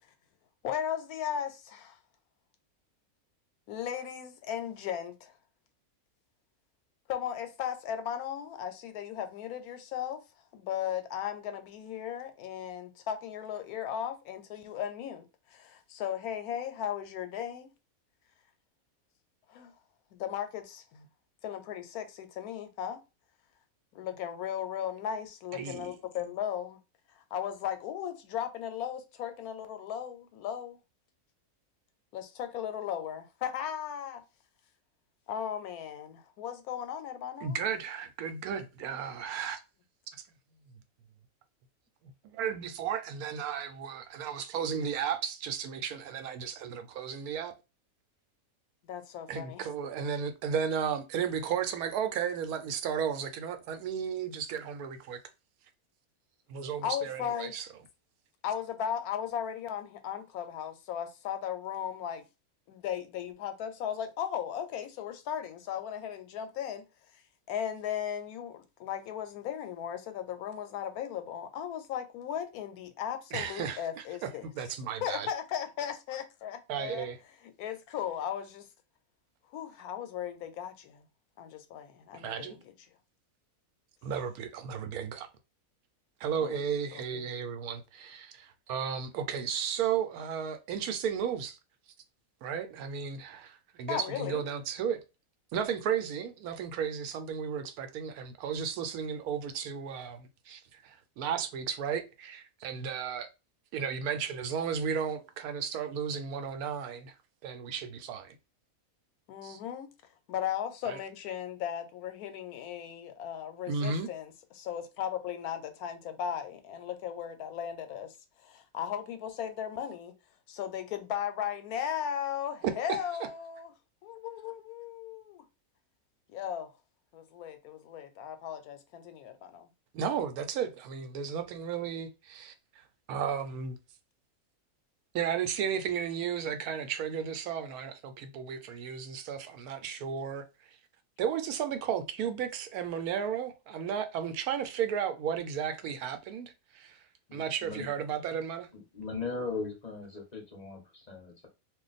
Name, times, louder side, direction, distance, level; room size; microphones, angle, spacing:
voice 1, 0.6-2.0 3.7-5.4 7.1-10.2 10.5-17.7 19.5-19.8 20.1-21.1 21.4-23.0 23.9-26.8 27.1-30.8 32.1-34.2 35.3-37.6 48.8-49.7 56.8-57.5 58.4-62.2 62.7-66.8 67.5-74.5 75.0-77.0 77.6-78.7 79.5-81.1 81.4-82.6 86.3-86.6 86.9-87.2 93.8-94.5 109.3-109.9 110.3-120.1 120.5-123.7 124.0-125.4 126.3-126.7 127.1-129.7, left 9 dB, 90° left, 1.1 m, -36 dB
voice 2, 25.5-26.0 37.4-39.6 40.1-40.2 42.0-47.6 49.3-55.2 56.5-57.7 73.3-75.3 76.7-77.2 82.1-82.5 84.0-85.3 86.2-91.6 92.4-95.0 95.5-103.3 103.7-107.2 107.4-108.4 109.4-109.6 110.9-111.0 113.7-114.1 122.6-123.0 129.9-133.8 135.1-140.8 141.2-147.1 147.3-148.7, right 7 dB, 90° right, 1.1 m, -34 dB
voice 3, 147.3-147.9 148.7-151.5, left 4 dB, 35° left, 0.8 m, -38 dB
2.5 x 2.2 x 3.9 m
omnidirectional pair, 1.5 m